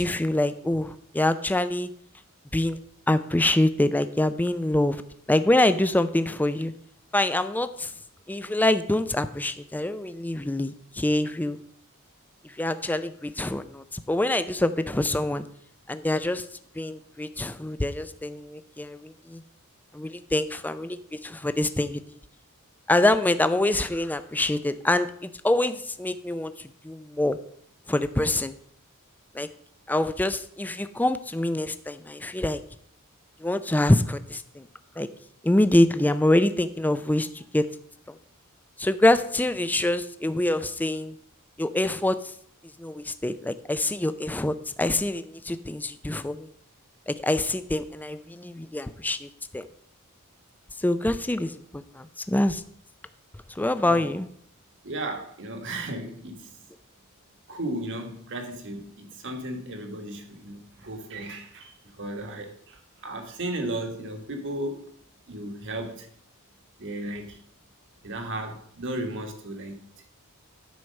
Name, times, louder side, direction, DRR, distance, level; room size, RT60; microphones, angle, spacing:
voice 1, 0.0-1.9 2.5-2.8 3.1-5.0 5.3-6.7 7.1-7.9 8.3-11.6 12.6-15.4 15.9-16.4 16.8-19.4 19.9-22.2 22.9-26.5 26.8-27.4 27.9-28.6 29.3-29.5 29.9-32.6 33.4-34.7 35.0-35.1 35.4-37.7 38.1-38.2 38.8-41.1 41.6-42.2 42.8-46.5 47.1-49.7 50.8-52.6 53.6-54.3, left 1 dB, 10° left, 12 dB, 0.4 m, -25 dB
voice 2, 54.8-56.5 57.5-61.7 62.0-64.8 65.3-66.1 66.8-67.4 68.0-70.0, right 1 dB, 60° right, 4 dB, 1.6 m, -35 dB
9.5 x 4.5 x 6.5 m, 0.64 s
head